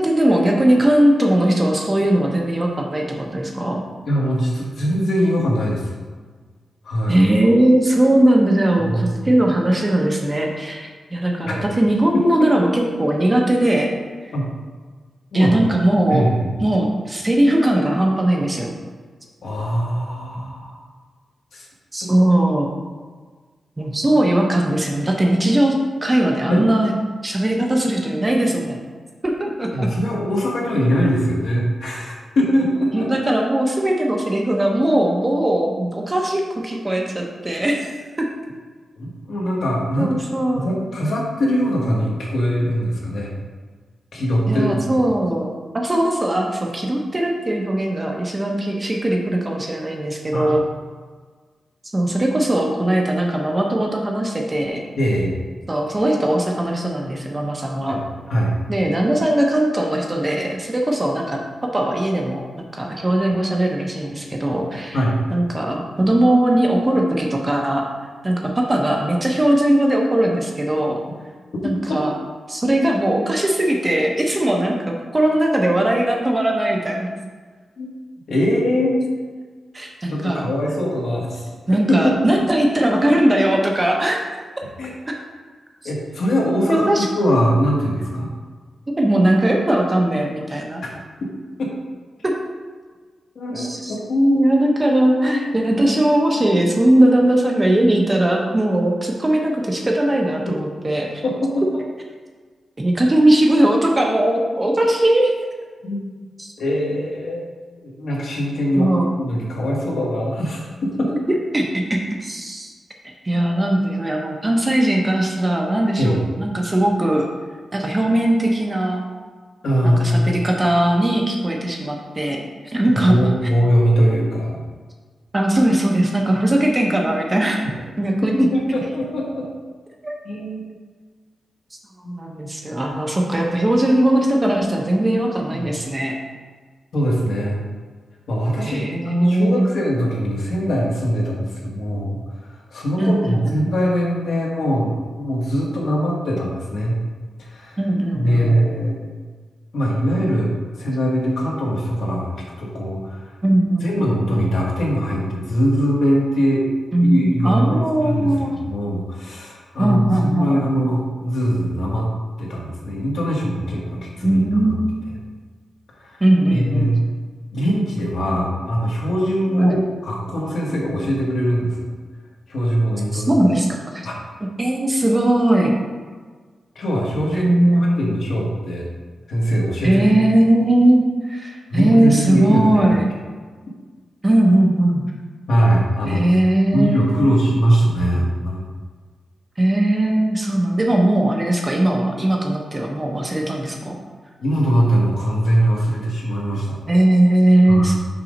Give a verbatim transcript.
で、でも逆に関東の人はそういうのは全然違和感ないってことですか？いや、もう実は全然違和感ないです。はい。へえ、そうなんだ。じゃあもうこっちの話なんですね。いや、だから私日本のドラマ結構苦手で、あ、いや、なんかえもう、え。もうセリフ感が半端ないんですよ。あそう。もう超違和感ですよ。だって日常会話でああ。いや、んな喋り方する人いないですもん。もうそれは大阪にはいないですよね。いや、だからもうすべてのセリフがもう、もう、おかしく聞こえちゃって。もうなんか、なんそうていうんですか、飾そ飾ってるような感じに聞こえるんですかね。気取っう。いや、てるっていうか。そう。あ、そうそう、あ、そう、気取ってるっていう表現が一番きしっくりくるかもしれないんですけど、あ、そう、それこそ、この間なんかママ友と話してて、ええ、そう、その人大阪の人なんですよ、ママさんは。はい、はい。で、旦那さんが関東の人で、それこそなんか、パパは家でもなんか標準語喋るらしいんですけど、はい。なんか子供に怒る時とか、なんかパパがめっちゃ標準語で怒るんですけど、なんか、それがもうおかしすぎて、いつもなんか心の中で笑いが止まらないみたいな。ええ、ちょっとかなんか、わいそうだな。なんか、何回言ったらわかるんだよとか、え、それは大阪の人優しく、は何て言うんですか？やっぱりもう何回言ったらわかんねえみたいな。いや、だから、いや、私ももしそんな旦那さんが家にいたら、もう突っ込みなくて仕方ないなと思って、いい加減にしろよとかもうおかしい。えー、なんか真剣に怒ってるものにかわいそうだな。う、いや、なんで、いや、もう関西人からしたら、なんでしょう。ええ。なんかすごく、なんか表面的な、なんか喋りあ方に聞こえてしまって、なんあ、か、棒、棒読みというか。あ、そうです、そうです。なんかふざけてんかなみたいな。逆に。そうなんですよ。あ、そっか。やっぱ標準語の人からしたら全然違和感ないんですね。そうですね。まあ、私、へあの、小学え。生の時に仙台に住んでたんですけども、そのうんう頃も仙ん台弁でもう、もうずっとなまってたんですね。うん。うんうんうん。で、まあ、いわゆる仙台弁で関東の人から聞くと、こう、うんうん全部の音に濁点が入って、ズーズー弁ってうん。言われたりするんですけれどあも、あ、うんうあの、そのぐらい、あんの、ズーズーなまってたんですね。イントネーションも結構きつうん。めになまってて。うんうんうん。で、現地では、あの、標準語はい。を学校の先生が教えてくれるんです。標準語のイントネーション。そうなんですか。あ、えー、すごい。今日は標準語に入ってみましょうって先生が教えてくれるんです。えー、えー、全然すごできなくて、い。うんうんはい。あうん。の、いろいろ苦労えしましたね。あのー、えー、そうなんでももうあれですか、今は、今となってはもう忘れたんですか？今となってはもう完全に忘れてしまいました。えー、は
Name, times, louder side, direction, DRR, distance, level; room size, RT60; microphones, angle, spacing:
voice 1, 0.0-3.8 7.1-13.9 15.3-16.3 16.6-18.7 21.9-22.7 23.8-25.7 26.0-26.9 27.2-28.8 29.2-29.7 32.9-37.9 38.2-38.3 40.0-40.7 44.5-50.6 51.9-54.8 55.7-58.0 58.7-61.4 61.7-65.0 65.3-67.8 68.2-71.0 71.6-72.1 72.5-77.1 79.7-80.5 81.7-84.2 86.7-87.1 89.0-90.8 92.2-92.3 93.6-94.0 94.3-101.2 102.8-105.3 106.4-106.5 108.7-109.1 111.1-112.7 113.0-117.3 117.7-119.0 119.8-122.4 122.6-123.1 125.3-127.6 128.0-128.5 130.0-130.1 132.2-136.1 138.6-139.7 143.0-143.7 147.8-148.5 153.4-154.0 156.9-158.6 159.8-160.6 164.2-164.9 166.2-166.9 169.6-169.8 173.1-174.1 174.6-175.8 177.3-178.1 179.8-183.0 184.2-185.1 186.1-187.3 189.6-194.0 196.9-197.9, right 1 dB, 20° right, 0 dB, 0.8 m, -19 dB
voice 2, 4.1-6.0 6.8-7.2 8.8-9.1 11.4-11.6 14.3-14.4 15.3-15.6 16.1-16.5 19.4-20.8 21.5-21.7 22.0-22.5 26.5-26.6 29.7-33.1 39.0-40.1 40.5-43.3 44.1-44.8 50.3-50.5 55.0-55.4 57.9-58.0 58.3-58.5 64.9-65.2 71.6-72.1 77.8-77.9 78.3-79.2 80.1-81.5 81.9-82.3 84.8-84.9 85.8-88.3 91.2-91.3 91.6-91.7 93.3-94.4 95.3-95.7 101.2-101.6 105.8-106.0 106.6-107.5 107.8-108.9 109.2-111.1 116.0-116.2 119.6-120.3 122.9-124.6 128.4-129.5 130.2-130.7 132.0-132.2 133.2-133.4 135.5-135.7 136.9-137.6 138.3-138.9 139.2-142.2 142.5-146.9 147.4-147.8 148.1-149.0 149.7-152.3 152.6-153.4 153.8-156.7 157.0-158.3 158.5-162.1 162.4-164.8 166.0-166.2 166.5-166.9 167.5-171.9 172.5-173.4 174.0-174.1 176.7-178.9 179.3-180.2 181.7-182.9 185.5-186.3 186.7-188.6 194.4-196.8 197.7-197.9, equal, 70° left, -3 dB, 1.6 m, -21 dB
5.8 x 3.7 x 5.2 m, 1.5 s
wide cardioid pair, 160°, 0 cm